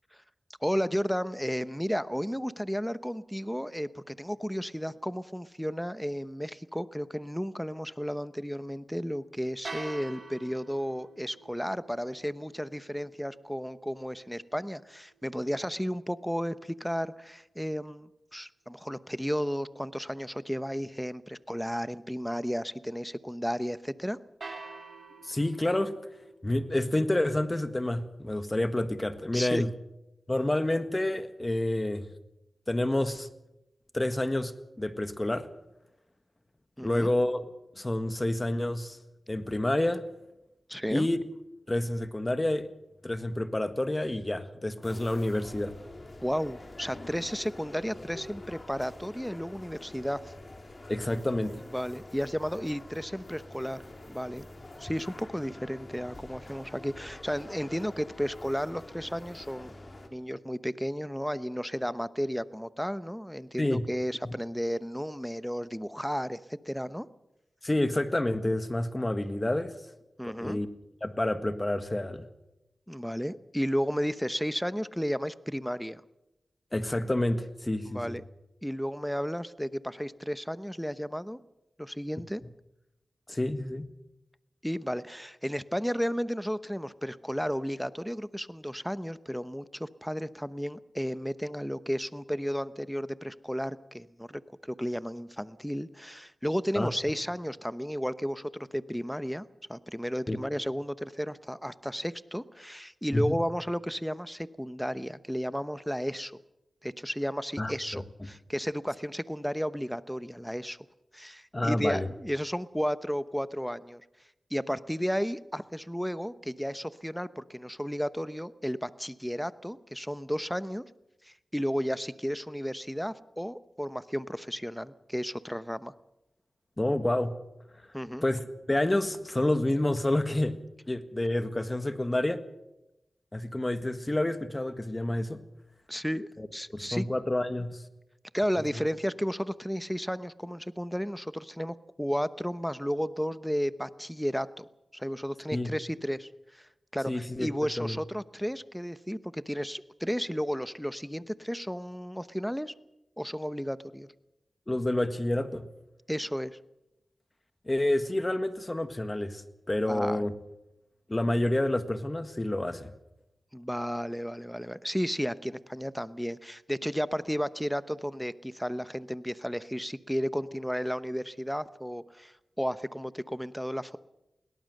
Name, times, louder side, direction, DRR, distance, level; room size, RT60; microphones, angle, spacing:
voice 1, 0.6-24.2 29.3-29.6 36.8-37.1 40.7-41.1 46.2-50.2 51.7-53.8 54.1-54.5 54.8-59.7 60.1-67.1 70.2-70.6 72.9-76.0 77.9-78.2 78.6-81.4 81.8-82.4 84.6-106.3 106.8-110.8 111.1-114.0 114.5-120.8 121.2-125.9 127.9-128.2 135.9-137.1 138.3-152.7 153.2-154.1 156.1-156.6 159.9-160.3 163.5-174.0, equal, ahead, 14 dB, 0.9 m, -33 dB
sound 1, 9.6-15.8 24.4-26.3, right 3 dB, 65° right, 4.2 m, -47 dB
voice 2, 25.2-26.0 26.4-29.7 30.3-32.1 32.7-33.3 33.9-35.5 36.8-37.4 37.8-39.0 39.3-40.0 40.9-41.2 41.7-42.7 43.0-45.7 50.9-51.6 63.6-63.9 64.2-64.3 67.6-69.7 70.2-70.7 71.0-72.2 76.7-78.1 83.3-83.9 96.7-96.9 100.3-100.4 103.1-103.4 107.6-108.3 111.5-112.1 126.8-127.3 128.2-130.6 130.9-132.4 133.3-135.4 136.4-136.5 136.7-137.8 145.5-145.7 147.1-148.0 154.7-155.7 157.7-160.3 161.1-162.9, left 1 dB, 25° left, 10 dB, 1.6 m, -29 dB
sound 2, 44.8-60.1, left 2 dB, 45° left, 3.0 m, -47 dB
21.5 x 18.0 x 6.6 m, 0.92 s
cardioid pair, 55°, 0 cm